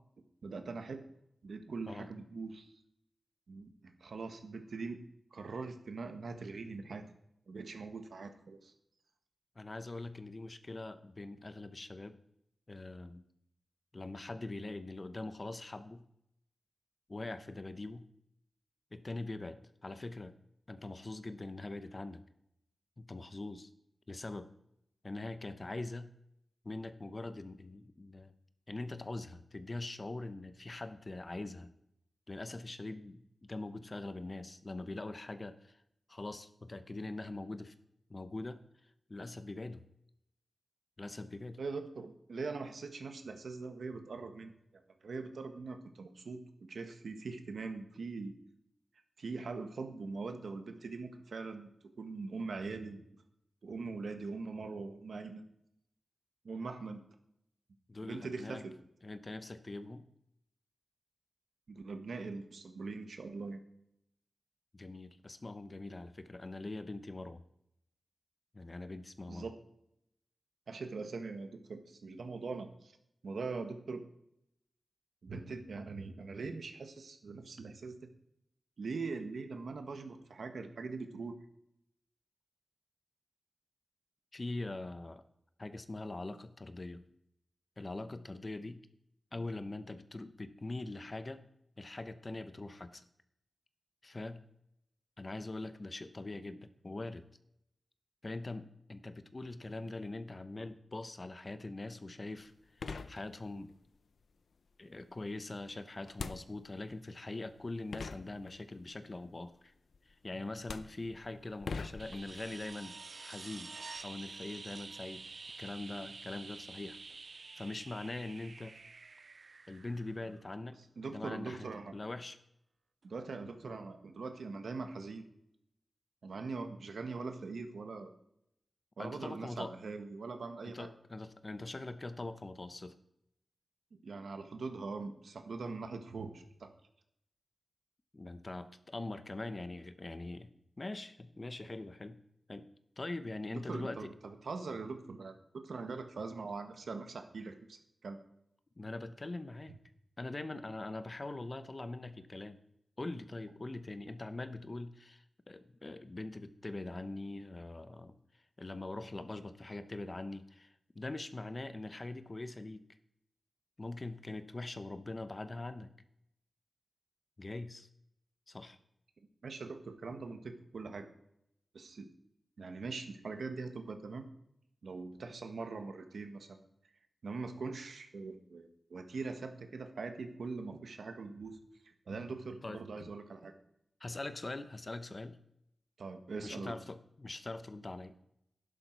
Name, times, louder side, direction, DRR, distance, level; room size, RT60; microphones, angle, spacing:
voice 1, 0.4-1.0 1.4-2.7 3.5-5.0 5.3-7.0 7.5-8.7 41.6-44.5 45.0-46.4 46.7-48.3 49.2-51.7 52.0-53.0 53.6-55.4 56.4-57.0 58.0-58.7 61.7-63.6 69.3-69.5 70.7-72.9 73.2-74.0 75.2-78.0 78.8-81.4 121.0-121.9 123.0-125.2 126.2-128.1 129.0-130.9 134.0-136.7 143.5-148.2 169.4-171.1 171.7-172.1 172.6-174.3 174.8-176.6 177.2-181.6 181.8-183.5 186.0-186.7, right 4 dB, 85° right, 7 dB, 1.5 m, -42 dB
voice 2, 9.6-12.2 12.7-13.2 13.9-16.0 17.1-18.1 18.9-20.3 20.7-22.2 23.0-23.7 24.1-24.5 25.0-26.1 26.6-28.3 28.7-31.7 32.3-35.8 36.1-37.7 38.1-38.6 39.1-39.8 41.0-41.6 57.9-58.6 59.0-60.0 64.7-67.4 68.5-69.5 84.3-85.2 85.6-87.1 87.8-88.8 89.3-91.4 91.8-93.0 94.0-94.4 95.2-97.2 98.2-102.5 102.8-103.7 104.8-109.7 110.1-113.7 114.0-115.3 115.6-117.0 117.2-118.7 119.7-120.8 121.1-122.4 129.0-129.7 130.6-132.9 138.1-140.5 140.8-142.2 142.5-142.7 143.0-144.1 148.8-149.8 150.2-152.6 153.0-158.2 158.6-162.8 163.8-165.9 167.4-167.9 168.5-168.8 182.6-183.1 184.0-185.4 186.4-188.1, left 2 dB, 35° left, 11 dB, 0.8 m, -43 dB
sound 1, 102.4-102.5 102.8-103.7 106.1-106.9 107.6-107.7 107.9-108.8 109.9-110.1 110.5-112.6, left 4 dB, 90° left, 0.7 m, -43 dB
sound 2, 112.0-120.7 123.0-123.1, right 4 dB, 55° right, 0.4 m, -49 dB
11.5 x 11.0 x 4.6 m, 0.76 s
wide cardioid pair, 120°, 0 cm